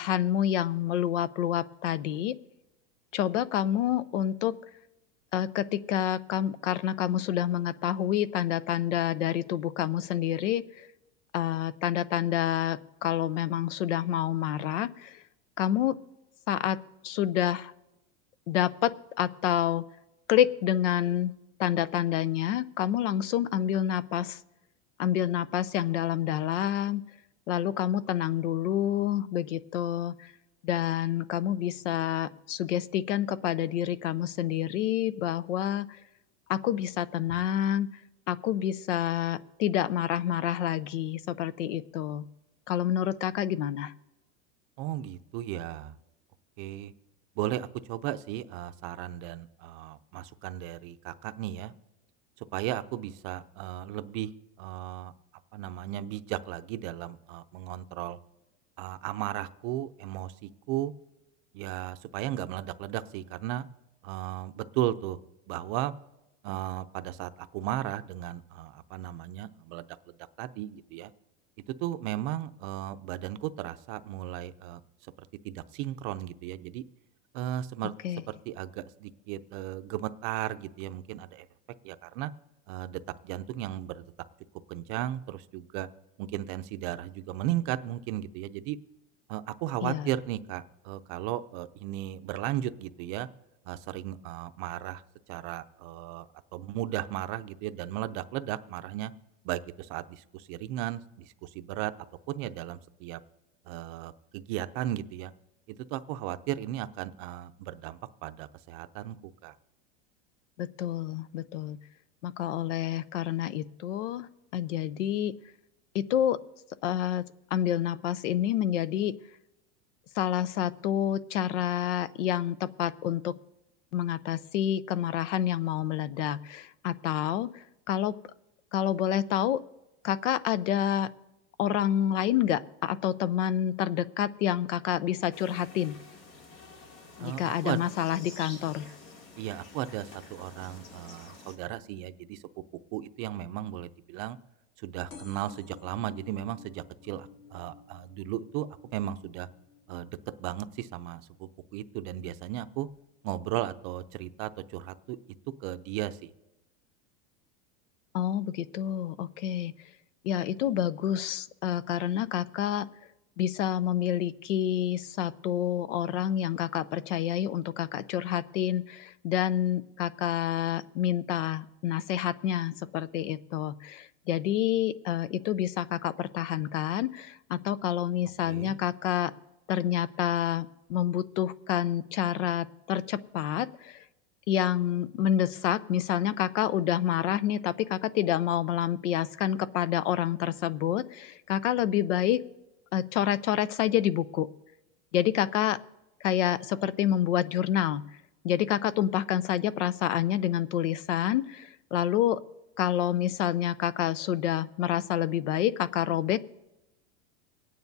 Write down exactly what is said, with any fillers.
Hanmu yang meluap-luap tadi, coba kamu untuk, eee, ketika kam karena kamu sudah mengetahui tanda-tanda dari tubuh kamu sendiri, eee, tanda-tanda kalau memang sudah mau marah, kamu saat sudah dapat atau klik dengan tanda-tandanya, kamu langsung ambil napas. Ambil napas yang dalam-dalam, lalu kamu tenang dulu, begitu. Dan kamu bisa sugestikan kepada diri kamu sendiri bahwa, "Aku bisa tenang, aku bisa tidak marah-marah lagi," seperti itu. Kalau menurut Kakak gimana? Oh gitu ya. Oke. Boleh aku coba sih, eee, saran dan, eee, masukan dari Kakak nih ya, supaya aku bisa, eee, lebih, eee, apa namanya, bijak lagi dalam, eee, mengontrol, eee, amarahku, emosiku, ya supaya nggak meledak-ledak sih. Karena, eee, betul tuh bahwa, eee, pada saat aku marah dengan, eee, apa namanya, meledak-ledak tadi gitu ya, itu tuh memang, eee, badanku terasa mulai, eee, seperti tidak sinkron gitu ya. Jadi, eee, semer Oke. seperti agak sedikit, eee, gemetar gitu ya, mungkin ada efek ya karena, eee, detak jantung yang berdetak cukup kencang, terus juga mungkin tensi darah juga meningkat mungkin gitu ya. Jadi, eee, aku Iya, khawatir nih Kak, eee, kalau, eee, ini berlanjut gitu ya, eee, sering, eee, marah secara, eee, atau mudah marah gitu ya dan meledak-ledak marahnya, baik itu saat diskusi ringan, diskusi berat, ataupun ya dalam setiap, eee, kegiatan gitu ya. Itu tuh aku khawatir ini akan, eee, berdampak pada kesehatanku, Kak. betul betul. Maka oleh karena itu, eee, jadi itu, eee, ambil napas ini menjadi salah satu cara yang tepat untuk mengatasi kemarahan yang mau meledak. Atau kalau kalau boleh tahu, Kakak ada orang lain nggak atau teman terdekat yang Kakak bisa curhatin Eee, jika aku ada ad masalah di kantor? Iya, aku ada satu orang, eee, saudara sih ya, jadi sepupuku itu yang memang boleh dibilang sudah kenal sejak lama. Jadi memang sejak kecil, eee eee, dulu tuh aku memang sudah, eee, deket banget sih sama sepupuku itu dan biasanya aku ngobrol atau cerita atau curhat tuh itu ke dia sih. Oh begitu, oke. Ya itu bagus, eee, karena Kakak bisa memiliki satu orang yang Kakak percayai untuk Kakak curhatin dan Kakak minta nasehatnya, seperti itu. Jadi, eee, itu bisa Kakak pertahankan atau kalau misalnya Oke. Kakak ternyata membutuhkan cara tercepat yang mendesak, misalnya Kakak udah marah nih, tapi Kakak tidak mau melampiaskan kepada orang tersebut, Kakak lebih baik, eee, coret-coret saja di buku. Jadi Kakak kayak seperti membuat jurnal. Jadi Kakak tumpahkan saja perasaannya dengan tulisan, lalu kalau misalnya Kakak sudah merasa lebih baik, Kakak robek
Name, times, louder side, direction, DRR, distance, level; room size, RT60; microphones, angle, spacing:
voice 1, 0.0-2.4 3.1-4.5 5.3-10.9 11.3-15.2 15.6-16.0 16.5-16.8 17.0-17.7 18.5-19.8 20.3-21.3 21.6-24.4 25.0-27.0 27.5-30.3 30.6-36.0 36.5-37.9 38.3-42.3 42.7-43.9 78.0-78.2 89.8-90.1 110.6-111.8 112.2-115.3 115.9-116.4 116.8-117.3 117.5-119.1 120.2-123.3 123.9-128.1 128.7-129.6 130.0-131.1 131.6-136.0 137.2-138.9 158.1-159.7 160.2-162.9 163.4-179.3 179.7-184.0 184.5-192.4 192.9-194.5 195.1-195.8 196.2-198.0 198.4-202.4 202.8-206.4, left 11 dB, 90° left, 18 dB, 0.6 m, -28 dB
voice 2, 44.8-45.9 46.6-46.9 47.4-51.7 52.5-54.3 54.6-55.1 55.5-58.2 58.8-60.3 60.7-60.9 61.5-63.7 64.0-65.2 65.5-65.9 66.4-69.8 70.4-71.1 71.8-74.8 75.4-76.8 77.3-77.9 78.5-81.4 81.8-82.3 82.7-83.0 83.2-84.0 84.7-85.9 86.2-88.8 89.3-93.3 93.7-95.0 95.3-96.2 96.5-99.1 99.5-99.6 99.9-100.0 100.5-101.0 101.6-101.9 102.3-103.2 103.7-104.1 104.5-105.3 105.9-109.2 109.4-109.5 137.2-137.8 139.4-142.4 142.9-144.4 144.8-147.3 147.5-148.7 148.9-149.5 149.9-150.1 150.4-152.9 153.2-155.2 155.6-156.3 178.5-178.8, right 13 dB, 45° right, 11 dB, 0.5 m, -35 dB
sound 1, 135.3-141.6, left 3 dB, 65° left, 2.6 m, -49 dB
sound 2, 145.1-152.3 152.8-153.3 154.1-154.2 154.5-154.6 154.8-154.9, left 5 dB, 35° left, 1.2 m, -53 dB
25.0 x 9.3 x 2.7 m, 0.97 s
supercardioid pair, 145°, 35 cm